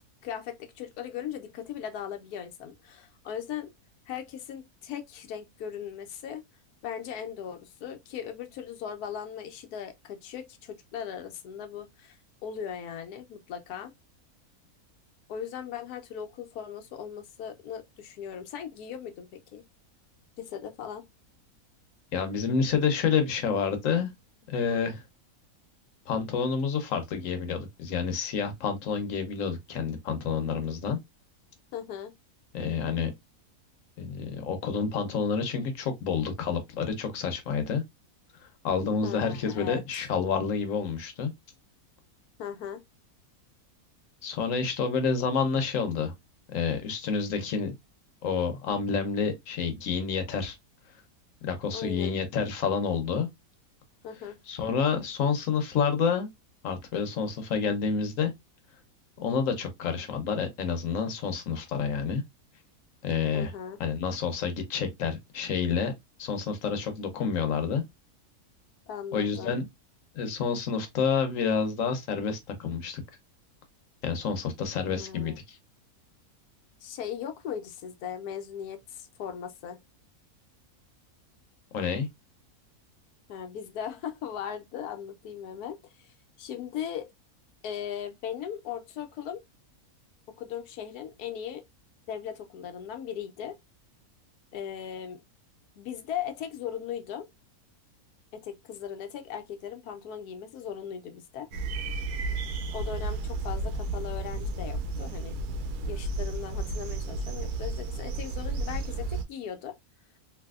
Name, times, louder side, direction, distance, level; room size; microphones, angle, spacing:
voice 1, 0.2-3.7 4.1-6.4 6.8-12.2 12.4-13.9 15.3-19.6 20.4-21.1 31.7-32.1 39.0-39.8 42.4-42.8 51.7-52.1 54.0-54.4 63.3-63.8 68.9-69.6 74.9-75.4 76.8-79.8 83.3-87.1 87.6-89.4 90.4-91.6 92.1-93.6 94.5-95.2 95.8-97.3 98.3-101.5 102.7-105.4 105.8-109.7, left 8 dB, 90° left, 1.2 m, -38 dB
voice 2, 22.1-24.1 24.5-25.0 26.1-31.0 32.5-33.1 34.0-37.8 38.6-41.3 44.2-46.1 46.5-47.7 48.2-50.6 51.4-53.3 54.5-56.3 56.6-58.3 59.2-62.2 63.0-63.5 63.8-65.9 66.2-67.8 69.1-69.7 70.1-73.0 74.0-75.6 81.7-82.1, left 6 dB, 65° left, 1.1 m, -29 dB
sound 1, 101.5-109.2, right 2 dB, 90° right, 1.1 m, -32 dB
3.4 x 2.6 x 2.3 m
omnidirectional pair, 1.6 m